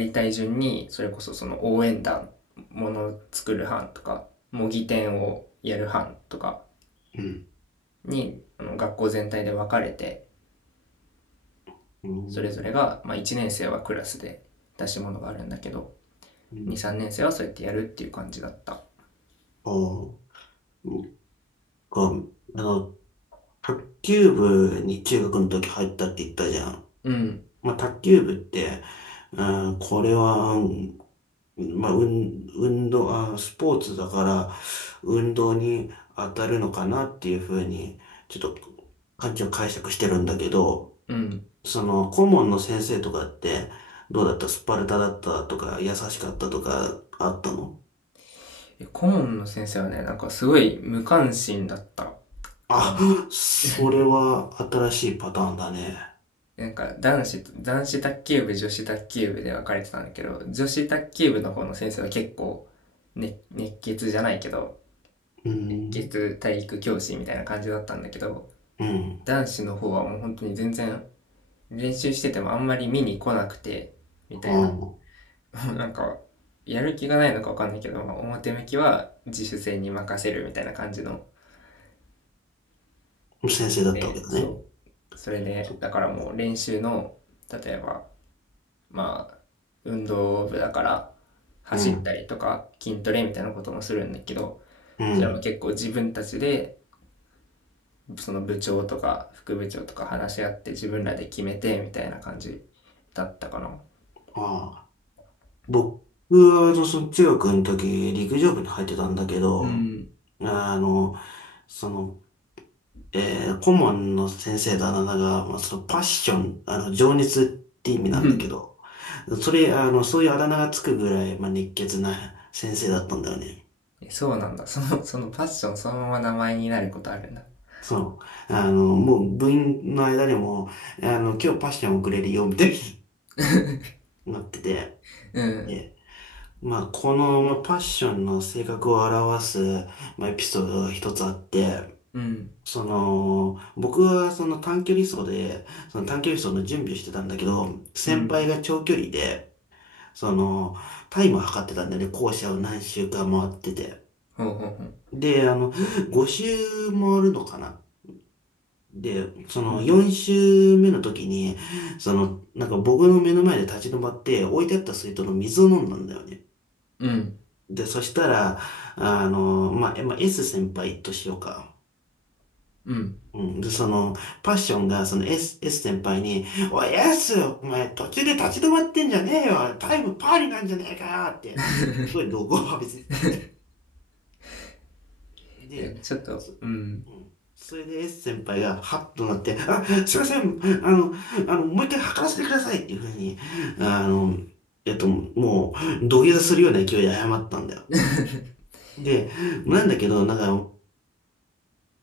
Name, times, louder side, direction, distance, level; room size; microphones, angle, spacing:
voice 1, 0.0-2.3 2.7-4.2 4.5-5.4 5.6-6.5 8.0-10.1 12.3-14.3 14.8-15.8 16.7-18.8 27.0-27.4 41.1-41.4 48.3-52.1 52.8-53.0 53.6-53.9 56.6-62.6 63.2-64.7 65.9-68.4 69.3-71.0 71.7-73.8 74.3-74.7 75.5-76.1 76.7-81.2 83.9-84.1 84.4-84.6 85.2-87.1 87.5-88.0 88.9-89.2 89.8-91.1 91.7-94.5 94.8-96.7 98.1-102.6 103.2-103.8 109.6-110.0 118.1-118.4 124.0-127.4 127.7-127.9 133.4-133.9 135.1-135.8 142.1-142.5 148.1-148.5 154.4-154.9 155.8-155.9 159.7-159.9 167.0-167.3 172.8-173.1 181.5-182.2 183.1-183.5 184.4-184.7 185.5-187.1 197.9-198.4 198.7-199.1 199.7-199.9, left 2 dB, 90° left, 0.8 m, -27 dB
voice 2, 12.0-12.5 16.5-16.7 19.6-20.4 20.8-21.1 21.9-22.3 22.5-22.9 23.6-26.8 27.6-31.0 31.6-38.5 39.2-40.8 41.6-47.7 52.7-56.1 65.4-66.1 68.8-69.1 74.4-74.9 83.4-84.5 91.7-92.0 95.0-95.3 104.3-104.8 105.7-105.9 106.3-109.8 110.4-112.1 113.1-117.6 117.8-123.5 127.8-132.9 134.3-134.9 135.7-135.8 136.1-141.9 142.7-149.4 149.9-153.9 155.1-157.7 158.1-158.2 158.9-166.4 167.7-171.7 173.3-181.8 182.1-183.0 185.6-185.9 187.1-187.2 187.6-194.4 194.9-197.8 199.0-200.6, left 2 dB, 50° left, 0.7 m, -23 dB
5.8 x 2.0 x 3.7 m
head